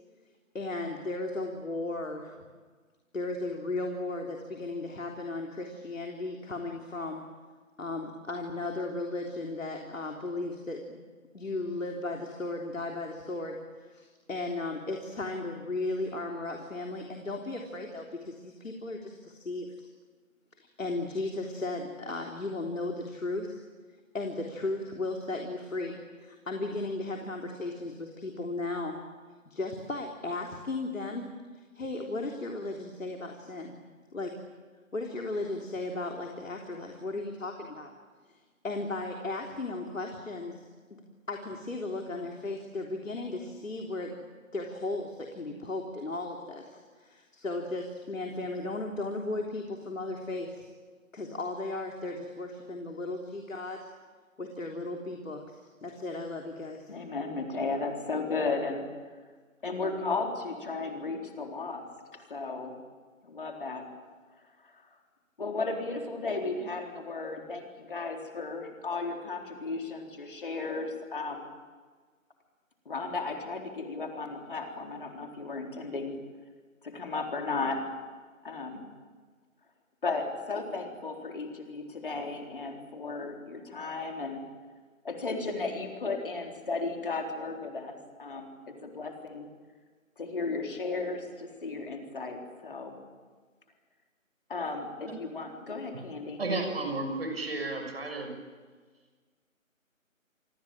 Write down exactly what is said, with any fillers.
and there's a war. There is a real war that's beginning to happen on Christianity coming from um, another religion that uh, believes that you live by the sword and die by the sword. And um, it's time to really armor up, family. And don't be afraid, though, because these people are just deceived. And Jesus said, uh, you will know the truth, and the truth will set you free. I'm beginning to have conversations with people now just by asking them, hey, what does your religion say about sin? Like, what does your religion say about, like, the afterlife? What are you talking about? And by asking them questions, I can see the look on their face. They're beginning to see where there's holes that can be poked in all of this. So just, man, family, don't, don't avoid people from other faiths, because all they are is they're just worshiping the little g gods with their little b books. That's it. I love you guys. Amen, Matea. That's so good. And and we're called to try and reach the lost. So I love that. Well, what a beautiful day we've had in the Word. Thank you guys for all your contributions, your shares. Um, Rhonda, I tried to get you up on the platform. I don't know if you were intending to come up or not. Um, but so thankful for each of you today and for your time and attention that you put in studying God's Word with us. Um, it's a blessing to hear your shares, to see your insights. So, um, if you want, go ahead, Candy. I got one more quick share. I'm trying to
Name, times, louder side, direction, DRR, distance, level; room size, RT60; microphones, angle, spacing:
voice 1, 0.5-2.5 3.1-7.3 7.8-11.0 11.3-19.9 20.6-23.6 24.1-29.0 29.4-31.3 31.7-33.8 34.1-34.4 34.9-37.9 38.6-40.6 40.9-41.0 41.3-44.2 44.5-50.7 51.1-53.9 54.4-56.9, left 2 dB, 70° left, 2 dB, 3.5 m, -35 dB
voice 2, 56.9-58.9 59.6-62.8 63.2-63.9 64.6-64.7 65.4-71.5 72.9-76.2 76.8-77.9 78.4-78.8 80.0-84.4 85.0-88.5 88.8-89.5 90.2-93.0 94.5-96.4, left 3 dB, 40° left, 3 dB, 4.0 m, -35 dB
voice 3, 96.4-98.3, right 2 dB, 45° right, 4 dB, 6.8 m, -32 dB
27.5 x 22.0 x 8.9 m, 1.5 s
figure-of-eight pair, 170°, 41 cm